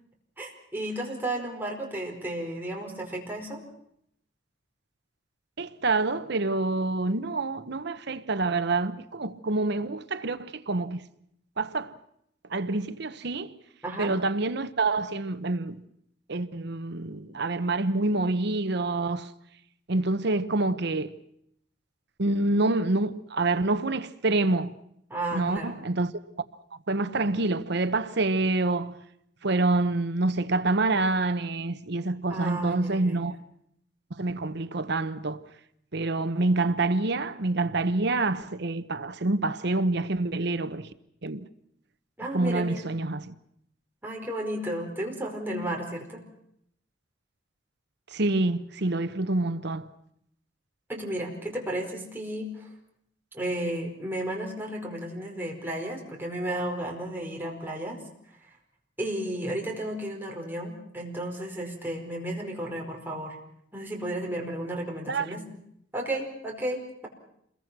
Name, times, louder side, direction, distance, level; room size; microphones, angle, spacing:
voice 1, 0.4-3.6 13.8-14.1 25.1-25.8 32.3-33.3 42.2-42.9 44.0-46.2 50.9-52.7 53.3-58.0 59.0-63.4 63.7-65.4 65.9-67.1, right 1 dB, 10° right, 4.9 m, -33 dB
voice 2, 5.6-11.0 11.6-12.0 12.5-13.6 14.0-15.8 16.3-19.3 19.9-21.1 22.2-24.7 25.3-26.1 26.9-29.0 29.4-33.4 34.2-35.5 35.9-40.9 41.2-41.5 42.3-43.3 48.1-49.9 65.1-65.3, right 2 dB, 60° right, 1.0 m, -27 dB
28.0 x 22.0 x 6.1 m
head